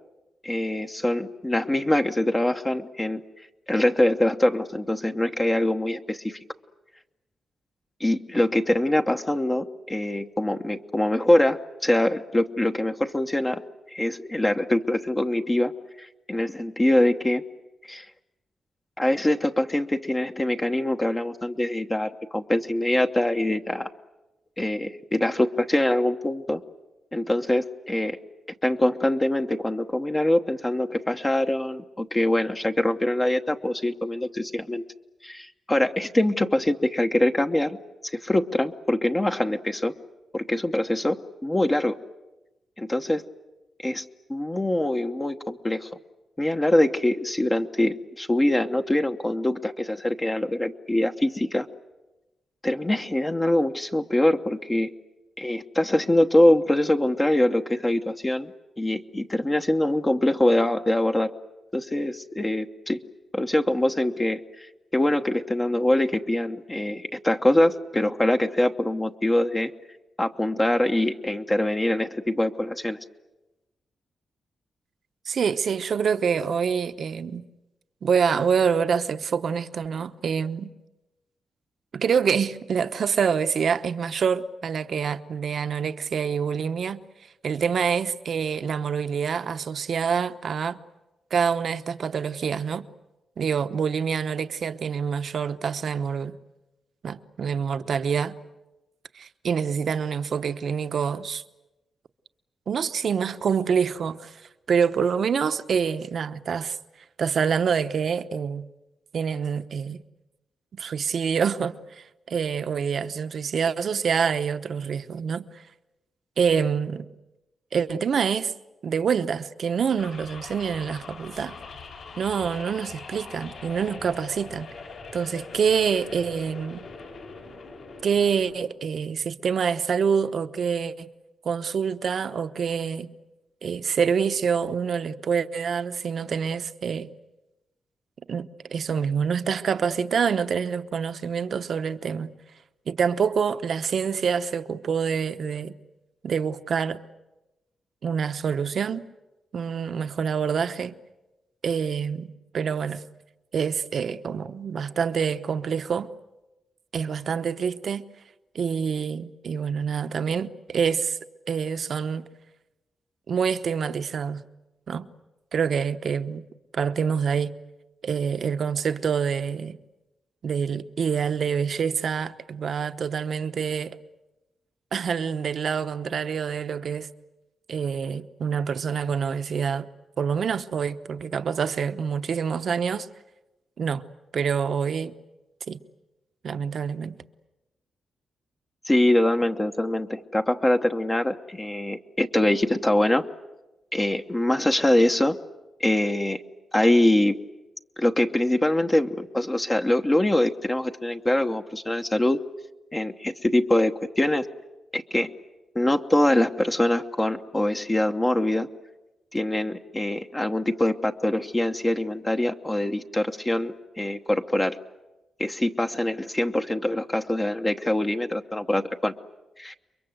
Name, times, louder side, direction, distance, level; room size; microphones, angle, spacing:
voice 1, 0.4-3.2 3.7-6.4 8.0-13.6 13.9-15.7 16.0-17.4 17.8-18.1 19.0-23.9 24.6-26.6 27.1-28.2 28.6-34.8 35.2-37.8 38.1-39.9 40.3-42.0 42.8-43.2 43.8-44.0 44.3-45.9 46.4-51.7 52.6-54.9 55.4-61.3 61.7-63.0 63.3-69.7 70.2-73.0 188.9-193.3 193.9-195.4 195.8-196.4 196.7-197.4 198.0-202.4 202.9-204.5 204.9-205.3 205.7-208.7 209.3-214.8 215.4-219.1 219.6-219.7, left 1 dB, 15° left, 1.0 m, -24 dB
voice 2, 75.3-77.4 78.0-80.7 81.9-87.0 87.4-90.8 91.3-92.9 93.4-96.3 97.0-98.3 99.1-101.4 102.7-104.3 104.7-106.8 107.2-108.7 109.1-110.0 110.7-115.5 116.4-117.1 117.7-118.5 118.8-121.6 122.2-124.7 125.1-126.8 128.0-131.1 131.4-133.1 133.6-137.1 138.3-142.3 142.9-145.7 146.2-147.0 148.0-149.0 149.5-150.9 151.6-153.0 153.5-156.1 156.9-158.0 158.5-161.2 161.5-162.3 163.3-164.4 164.9-165.0 165.5-166.5 166.7-167.5 168.0-169.8 170.4-174.0 174.9-177.1 177.7-179.9 180.2-183.1 183.8-184.0 184.3-185.1 185.7-185.8 186.4-187.2, right 6 dB, 60° right, 1.0 m, -26 dB
sound 1, 120.0-128.6, left 4 dB, 70° left, 7.1 m, -42 dB
29.5 x 23.5 x 7.9 m
wide cardioid pair, 125°, 0 cm